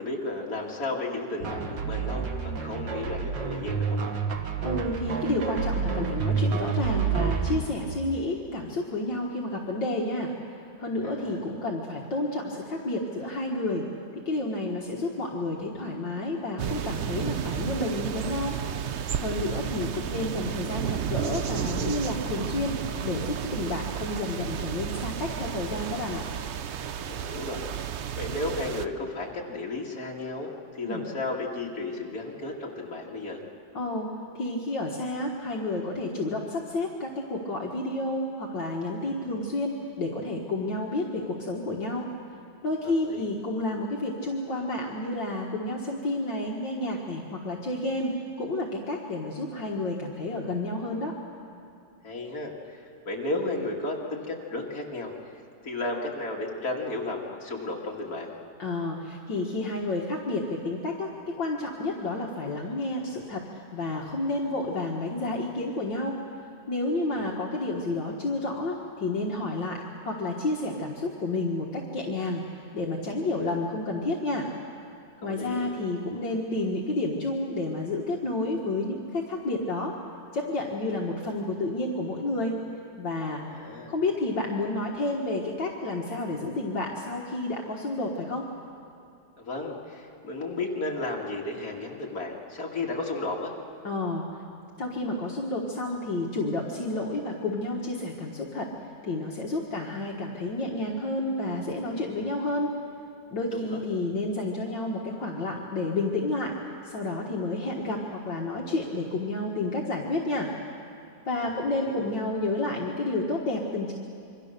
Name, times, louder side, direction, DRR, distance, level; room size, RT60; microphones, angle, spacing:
voice 1, 0.0-4.1 11.0-11.4 19.3-19.6 27.0-33.4 42.8-43.3 52.0-55.1 55.6-58.3 67.1-67.4 75.2-75.7 83.5-84.0 89.4-93.5 102.1-102.3 103.5-103.8 111.4-112.1, left 2 dB, 45° left, -2 dB, 2.9 m, -34 dB
sound 1, 1.4-7.6, right 6 dB, 65° right, 2.2 m, -29 dB
voice 2, 4.6-10.3 10.8-13.8 14.3-18.5 19.2-22.7 23.0-26.2 30.8-31.0 33.7-34.1 34.3-42.1 42.6-51.1 58.6-61.1 61.4-66.1 66.7-69.8 70.0-72.4 72.7-74.5 75.2-79.9 80.3-82.5 83.0-83.4 83.9-88.4 93.8-94.2 94.8-98.7 99.0-102.7 103.3-106.5 106.8-110.5 111.3-113.9, left 2 dB, 65° left, -1 dB, 2.3 m, -30 dB
sound 2, 16.6-28.9, right 9 dB, 85° right, 0.6 m, -32 dB
27.0 x 24.0 x 6.8 m, 2.5 s
omnidirectional pair, 2.1 m